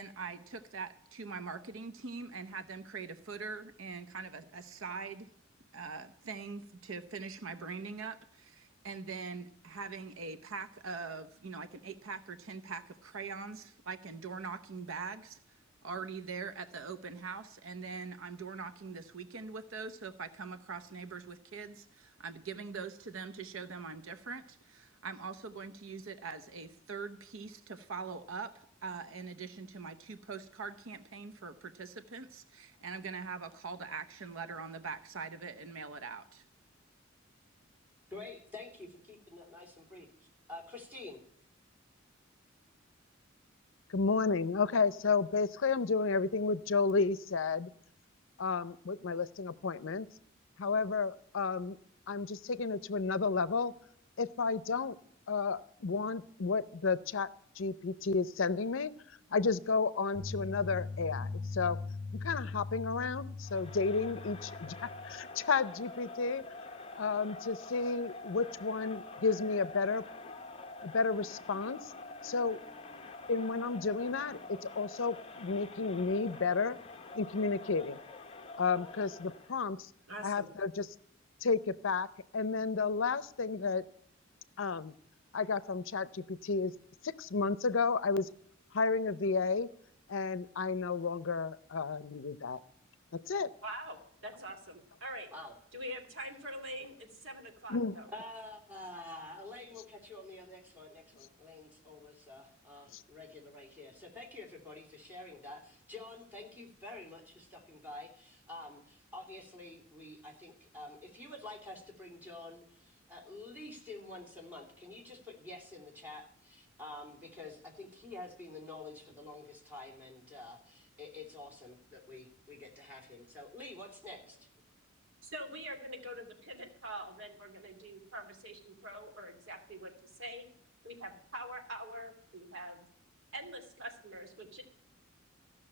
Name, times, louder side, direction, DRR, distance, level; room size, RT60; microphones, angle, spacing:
voice 1, 0.0-5.3 5.7-15.4 15.8-36.4, right 4 dB, 90° right, 11 dB, 0.8 m, -43 dB
voice 2, 38.1-40.1 40.5-41.2 95.3-95.5 98.1-124.4, left 2 dB, 10° right, 0 dB, 3.1 m, -48 dB
voice 3, 43.9-47.7 48.4-50.1 50.6-51.8 52.1-53.7 54.2-55.0 55.3-57.3 57.6-58.9 59.3-61.8 62.2-64.7 65.0-66.4 67.0-70.0 70.8-71.9 72.2-72.6 73.3-76.8 77.1-78.0 78.6-79.9 80.2-80.9 81.4-82.1 82.3-83.8 84.6-84.9 85.3-86.7 87.0-88.3 88.7-89.7 90.1-92.6 93.3-93.5 97.7-97.9 102.9-103.0, left 4 dB, 70° left, 17 dB, 0.6 m, -32 dB
sound 1, 60.1-65.1, left 3 dB, 30° right, 3.7 m, -41 dB
Crowd, 63.4-79.6, left 2 dB, 30° left, 0.8 m, -47 dB
voice 4, 80.1-80.5 93.6-95.3 95.7-98.1 125.2-130.5 130.8-132.8 133.3-134.6, right 1 dB, 70° right, 3 dB, 2.7 m, -44 dB
14.5 x 6.2 x 8.6 m, 0.67 s
head